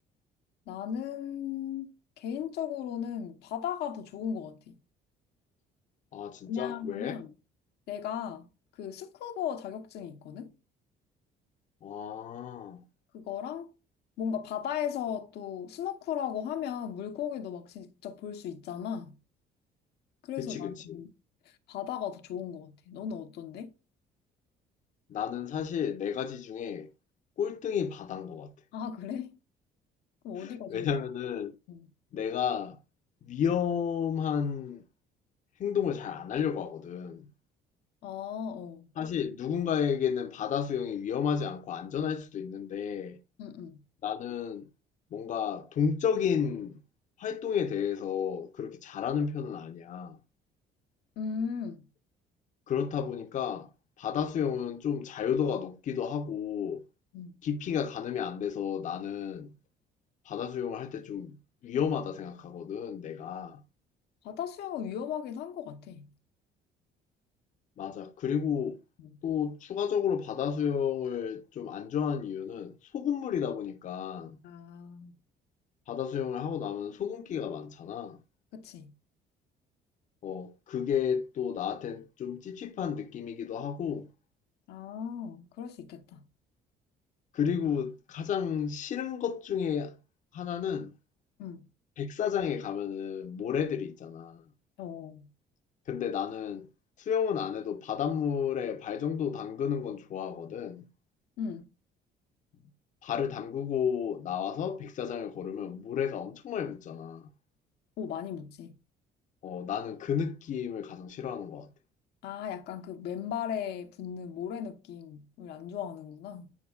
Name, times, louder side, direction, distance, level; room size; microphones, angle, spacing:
voice 1, 0.7-4.8 6.5-7.3 7.9-8.5 8.8-10.5 13.1-13.7 14.2-19.1 20.2-21.1 21.7-23.7 28.7-29.3 30.2-30.9 31.7-31.9 38.0-38.9 43.4-43.8 51.2-51.8 57.1-57.4 64.2-66.1 69.0-69.1 74.4-75.2 78.5-78.9 84.7-86.2 91.4-91.6 94.8-95.3 101.4-101.7 108.0-108.7 112.2-116.5, left 8 dB, 75° left, 0.9 m, -37 dB
voice 2, 6.1-7.2 11.8-12.8 20.4-21.0 25.1-26.9 27.4-28.5 30.4-31.6 32.1-32.8 33.3-34.8 35.6-37.3 39.0-43.2 44.0-44.7 45.1-46.8 47.2-50.2 52.7-53.7 54.0-56.8 57.4-59.5 60.2-61.4 61.6-63.6 67.8-68.8 69.2-74.4 75.9-78.2 80.2-84.1 87.3-90.0 90.3-90.9 92.0-94.4 95.9-96.7 97.0-100.9 103.0-107.3 109.4-111.7, left 7 dB, 45° left, 0.7 m, -32 dB
9.9 x 4.1 x 2.3 m
cardioid pair, 110°, 17 cm